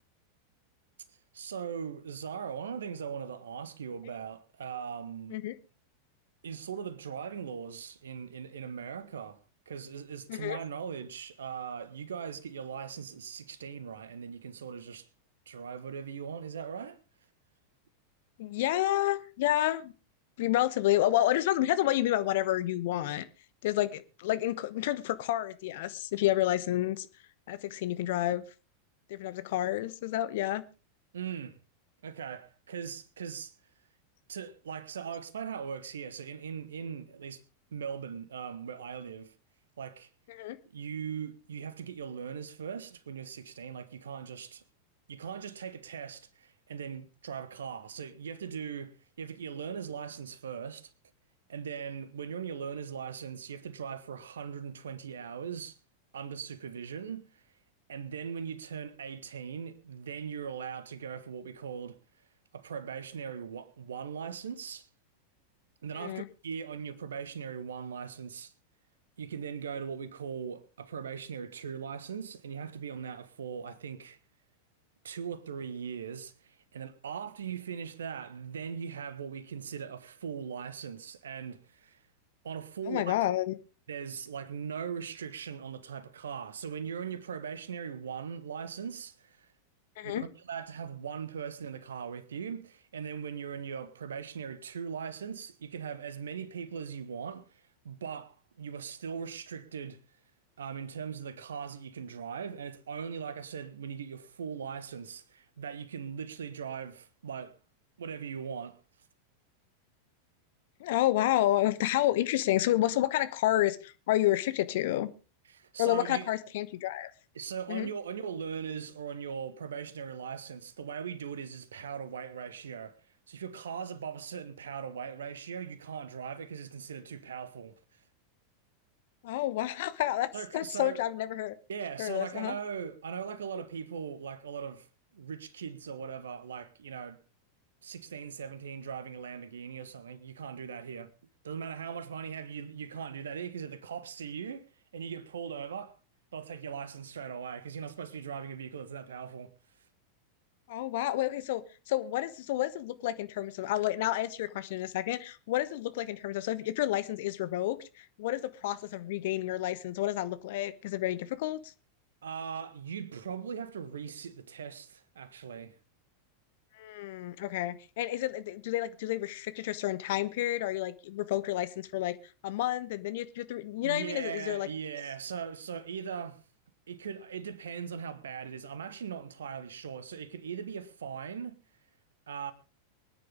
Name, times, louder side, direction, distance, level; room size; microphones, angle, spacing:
voice 1, 1.3-5.4 6.4-15.1 15.5-17.0 31.1-31.6 32.0-33.5 34.3-37.4 37.7-39.3 39.8-40.1 40.6-44.6 45.1-50.9 51.5-55.7 56.1-57.4 57.9-62.0 62.5-64.9 65.8-68.5 69.2-74.2 75.0-82.0 82.4-83.1 83.9-89.5 90.0-100.0 100.6-107.6 108.0-108.8 115.5-116.3 117.3-123.0 123.3-127.8 130.3-131.0 131.7-134.9 135.1-137.2 137.8-141.1 141.4-144.6 144.9-146.0 146.3-149.5 162.2-165.8 173.8-176.4 176.9-181.6 182.3-182.5, right 7 dB, 65° right, 1.4 m, -40 dB
voice 2, 18.4-19.9 20.4-23.2 23.6-27.1 27.5-28.4 29.1-30.6 40.3-40.6 65.9-66.3 82.8-83.5 90.0-90.2 110.8-115.1 115.8-117.1 117.7-117.9 129.2-131.5 132.0-132.6 150.7-161.7 166.7-172.2 172.4-174.7, left 14 dB, 55° left, 1.1 m, -30 dB
24.0 x 9.9 x 3.6 m
figure-of-eight pair, 90°, 0 cm